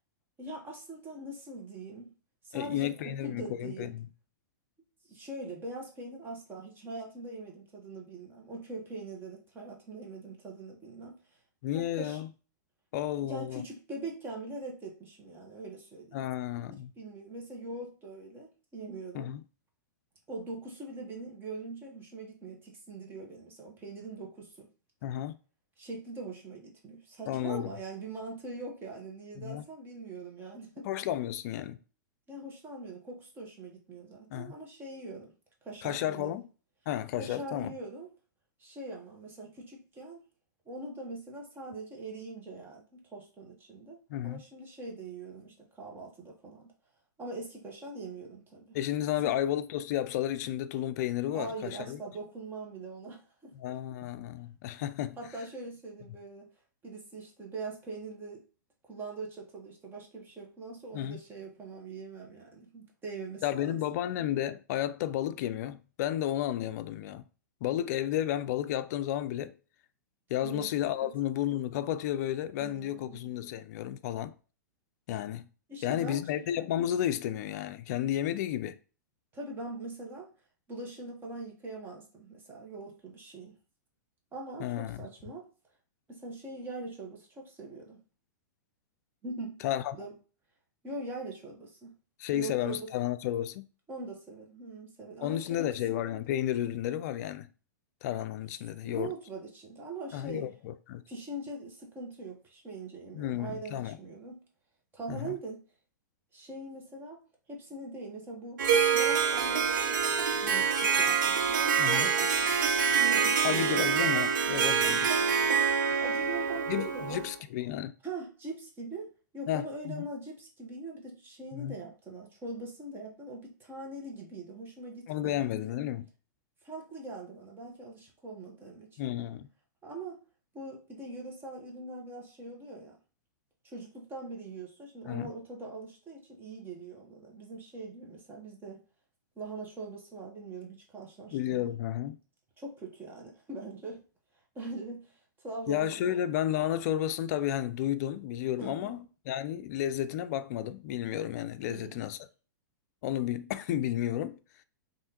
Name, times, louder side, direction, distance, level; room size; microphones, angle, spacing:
voice 1, 0.4-2.2 2.4-3.9 5.1-11.4 11.7-12.2 13.2-16.3 16.7-19.3 20.3-24.7 25.8-30.9 32.3-35.3 35.6-36.4 37.2-38.1 38.6-40.2 40.7-46.7 47.2-48.8 49.2-49.4 51.3-53.8 55.2-56.5 56.8-58.4 58.9-63.8 70.4-70.7 71.0-71.1 72.6-73.3 75.7-76.5 79.3-80.3 80.7-83.6 84.3-85.5 86.1-88.0 89.2-89.6 89.9-90.1 90.8-92.0 92.4-92.9 93.9-95.7 98.8-100.5 101.1-104.4 104.9-105.6 106.3-107.2 107.5-108.6 108.9-110.0 110.3-112.5 112.9-114.1 116.0-117.2 118.0-125.5 126.6-129.2 129.8-130.2 130.5-133.0 133.6-138.8 139.4-141.7 142.6-144.0 144.5-146.2 148.6-149.0 151.7-152.1, right 2 dB, 20° right, 1.1 m, -42 dB
voice 2, 2.5-4.1 11.6-12.3 12.9-13.6 16.1-16.9 19.1-19.4 25.0-25.4 27.3-27.7 29.4-29.6 30.8-31.8 34.3-34.5 35.8-36.5 36.9-37.7 44.1-44.4 48.7-52.0 53.6-55.2 60.9-61.2 63.4-67.2 67.6-69.5 70.3-74.3 75.1-75.5 75.8-78.8 84.6-85.0 89.6-89.9 92.2-93.6 95.2-97.5 98.0-99.1 100.1-101.0 103.1-104.0 105.1-105.4 111.8-112.1 113.4-115.1 116.7-117.9 119.5-120.0 121.5-121.7 125.1-126.1 129.0-129.5 135.1-135.3 141.3-142.2 145.7-152.2 153.0-154.4, left 12 dB, 55° left, 0.4 m, -32 dB
Harp, 108.6-117.3, right 6 dB, 75° right, 0.7 m, -26 dB
3.3 x 2.6 x 2.9 m
hypercardioid pair, 120°, 11 cm